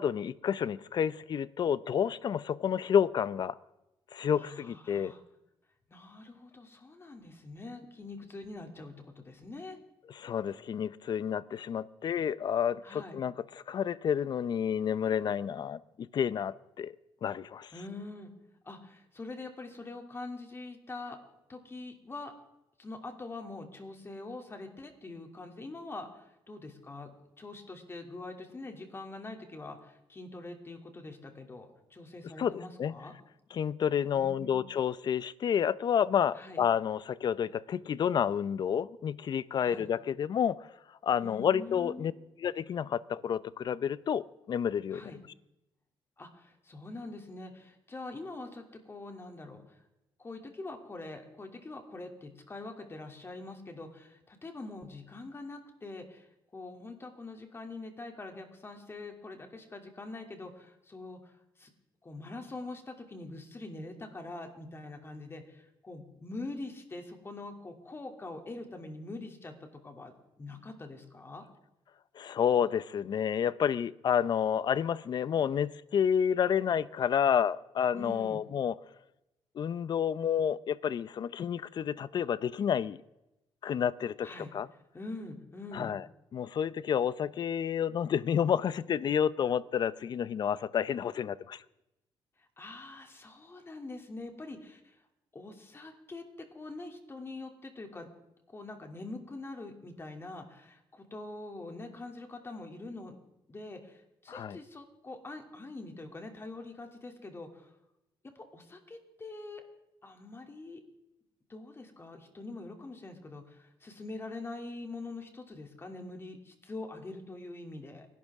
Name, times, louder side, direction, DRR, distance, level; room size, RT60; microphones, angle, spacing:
voice 1, 0.0-3.6 4.1-5.1 10.1-13.3 13.7-16.9 17.2-17.7 32.4-32.9 33.5-40.6 41.0-42.1 42.4-45.1 72.2-78.7 79.6-83.0 83.6-84.7 85.7-86.1 86.3-91.6 104.3-104.6, left 8 dB, 55° left, 18 dB, 0.6 m, -30 dB
voice 2, 4.4-5.2 5.9-9.8 12.8-13.2 17.7-18.3 18.6-21.2 21.5-22.3 22.8-27.1 27.4-33.1 34.1-34.6 36.4-36.6 39.6-39.9 41.2-42.1 44.9-45.2 46.2-49.8 50.2-61.7 62.0-69.5 69.8-70.1 70.4-71.4 77.9-78.4 84.2-84.5 84.9-85.9 92.6-95.0 95.3-96.2 96.5-98.1 98.5-103.2 103.5-107.7 108.3-109.6 110.0-110.8 111.5-118.1, left 2 dB, 25° left, 4 dB, 2.9 m, -44 dB
30.0 x 12.0 x 3.6 m, 0.92 s
cardioid pair, 85°, 9 cm